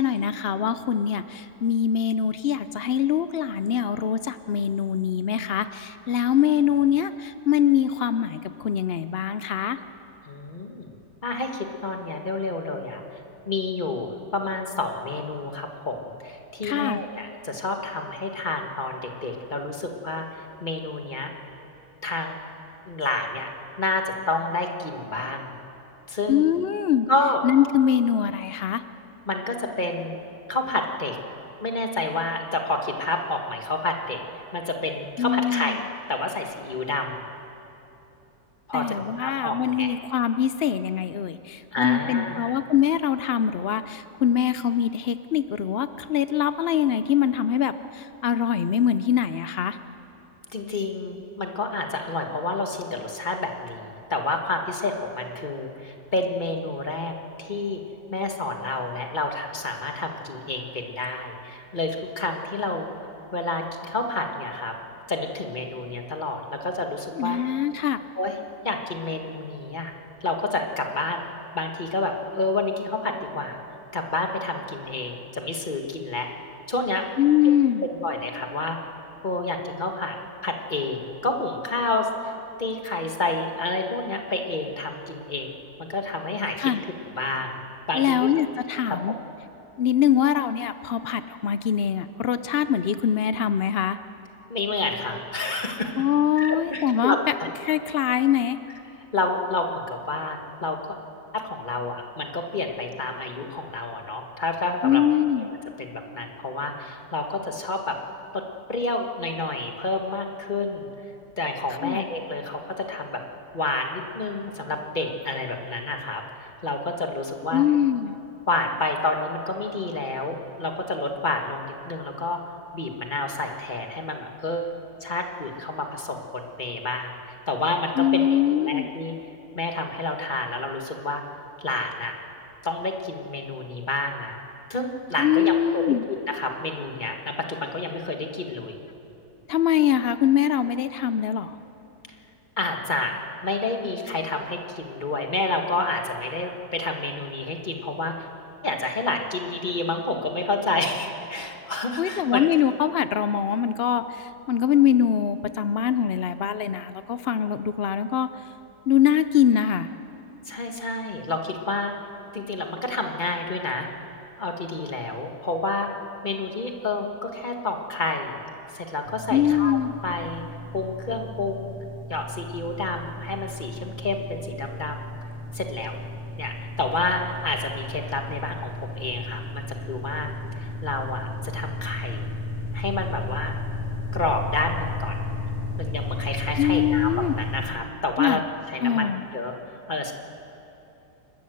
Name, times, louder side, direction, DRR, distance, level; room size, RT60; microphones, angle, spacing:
voice 1, 0.0-9.8 16.6-17.0 26.3-27.1 27.4-28.8 35.2-35.8 38.7-49.8 67.2-68.0 77.2-77.8 86.6-86.8 87.9-89.1 89.8-94.0 96.0-97.2 97.6-98.6 104.8-105.5 111.8-112.1 117.5-118.2 128.0-128.9 135.2-136.1 139.5-141.6 152.0-158.3 158.9-159.9 169.3-170.0 186.6-187.3 188.2-188.4 188.8-189.2, left 10 dB, 85° left, 12 dB, 0.5 m, -23 dB
voice 2, 10.3-11.0 11.2-21.3 22.0-22.4 22.8-23.5 23.8-25.5 26.1-26.4 27.1-27.4 29.3-30.2 30.5-31.2 31.6-34.2 34.5-37.2 38.7-39.9 41.7-42.6 50.5-57.8 58.1-62.9 63.3-64.7 65.1-67.4 68.1-68.4 68.6-69.9 70.2-71.2 71.5-73.6 73.9-76.3 76.7-77.1 78.0-78.8 79.2-80.1 80.4-82.3 82.6-86.7 87.2-87.6 87.9-88.3 88.9-89.0 94.5-96.0 96.3-97.5 99.1-101.0 101.3-105.0 105.4-105.5 105.8-108.0 108.3-108.4 108.7-110.9 111.4-113.2 113.5-117.6 118.5-124.7 125.0-129.1 129.5-131.2 131.6-132.2 132.6-134.4 134.7-138.7 142.6-143.1 143.4-148.3 148.6-152.4 160.4-161.9 162.3-163.9 164.4-165.9 166.2-168.4 168.7-170.4 170.7-171.8 172.1-175.0 175.5-175.9 176.4-180.3 180.6-182.3 182.7-183.5 184.1-185.2 185.8-188.4 188.7-190.1, left 3 dB, 30° left, 3 dB, 1.7 m, -29 dB
sound 1, 169.1-187.7, left 2 dB, 30° right, 3.7 m, -34 dB
28.5 x 13.0 x 7.8 m, 3.0 s
omnidirectional pair, 1.8 m